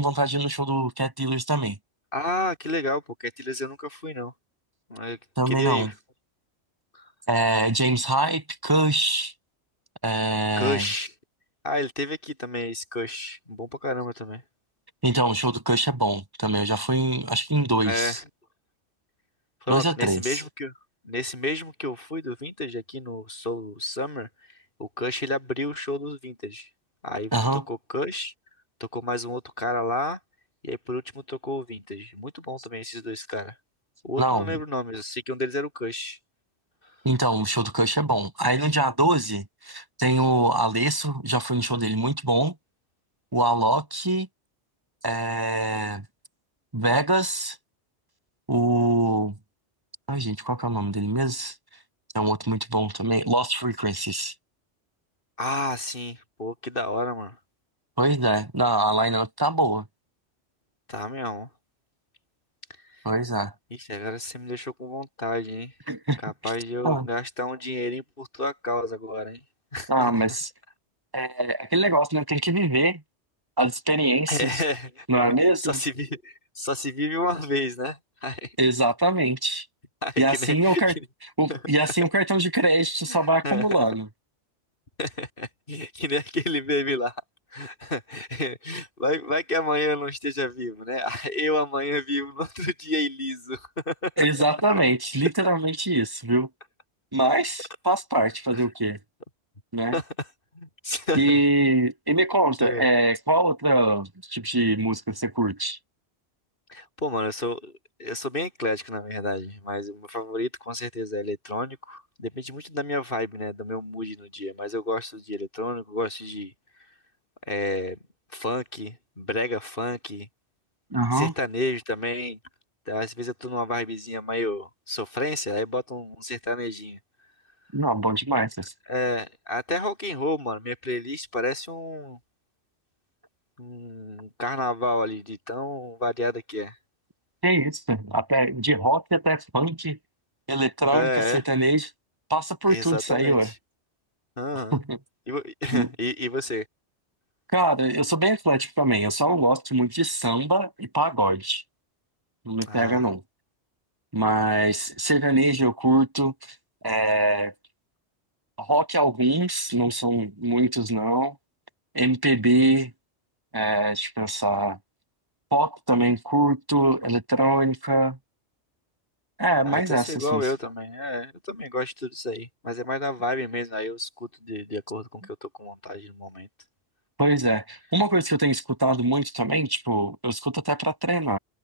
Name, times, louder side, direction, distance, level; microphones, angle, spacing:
voice 1, 0.0-1.8 5.4-5.9 7.3-9.3 10.0-10.9 15.0-18.2 19.7-20.4 27.3-27.6 34.2-34.6 37.0-42.5 43.3-44.3 45.0-46.0 46.7-47.6 48.5-49.3 50.1-51.5 52.1-54.3 58.0-59.8 63.0-63.5 65.9-66.5 66.8-67.1 69.9-70.5 71.1-73.0 73.6-74.5 75.1-75.8 78.6-79.6 80.2-80.9 81.4-84.1 94.2-96.5 97.1-99.0 99.7-100.0 101.1-105.8 120.9-121.3 127.7-128.7 137.4-140.0 140.5-141.9 142.3-143.5 144.7-145.0 145.7-145.9 147.5-151.6 152.4-153.2 154.1-156.5 156.8-157.5 158.6-161.3 161.9-162.9 163.5-164.8 165.5-168.2 169.4-170.4 177.2-181.4, right 1 dB, 20° right, 1.5 m, -23 dB
voice 2, 2.1-4.3 4.9-5.2 5.5-5.9 6.9-7.1 10.6-11.1 11.6-14.4 17.8-18.2 19.7-20.7 21.0-24.3 24.8-26.7 27.0-28.3 28.8-30.2 30.6-33.5 34.0-36.2 55.4-57.4 60.9-61.5 63.7-65.7 66.2-69.4 69.7-70.4 74.3-75.3 75.6-78.6 80.0-81.0 81.5-81.6 83.1-83.7 85.0-87.2 87.5-94.3 98.5-98.6 99.9-100.3 100.5-101.4 102.6-102.9 106.7-107.7 108.0-116.5 117.5-118.0 118.3-120.3 121.1-122.4 122.9-127.0 128.9-132.2 133.6-136.8 140.9-141.4 142.7-143.5 144.4-144.8 145.3-146.7 152.7-153.0 169.6-176.5, left 1 dB, 50° left, 5.6 m, -30 dB
omnidirectional pair, 1.2 m